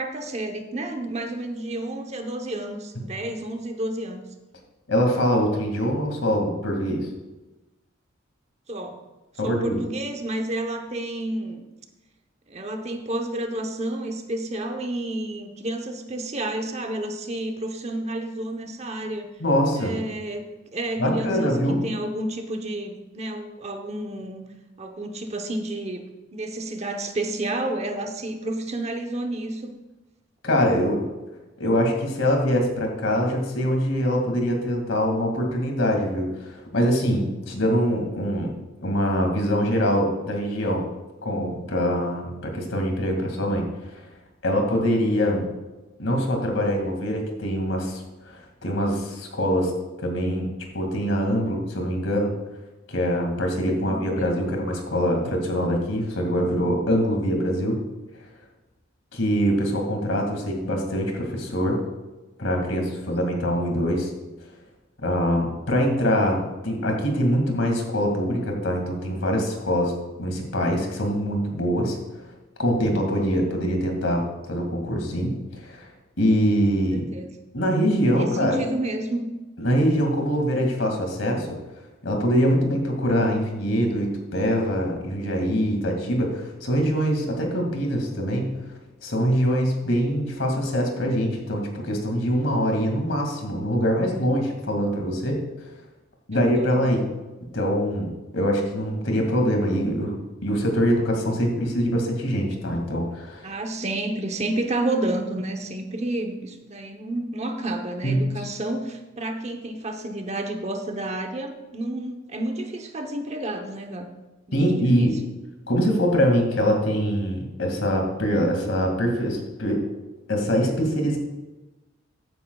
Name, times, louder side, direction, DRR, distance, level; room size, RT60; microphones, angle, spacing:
voice 1, 0.0-4.2 8.7-9.0 9.4-11.6 12.5-19.3 19.7-24.4 24.8-26.0 26.3-29.7 53.7-54.5 76.9-77.3 78.0-79.3 96.3-96.9 103.4-114.1 114.5-115.2, right 1 dB, 35° right, 5 dB, 0.9 m, -30 dB
voice 2, 4.9-7.1 9.4-9.8 19.4-19.9 21.0-21.8 30.4-31.1 31.6-38.5 38.8-40.8 41.2-44.0 44.4-45.4 46.0-49.7 50.0-50.5 50.7-52.4 52.9-57.8 59.1-61.8 62.4-64.1 65.0-69.9 70.2-72.0 72.6-75.9 76.2-77.1 77.5-78.6 79.6-81.5 82.0-88.5 89.0-95.4 96.3-97.0 97.5-100.2 100.4-103.5 108.0-108.2 114.5-115.2 115.7-119.8 120.3-121.2, equal, 75° left, 2 dB, 2.3 m, -23 dB
14.5 x 9.1 x 2.4 m, 1.1 s
head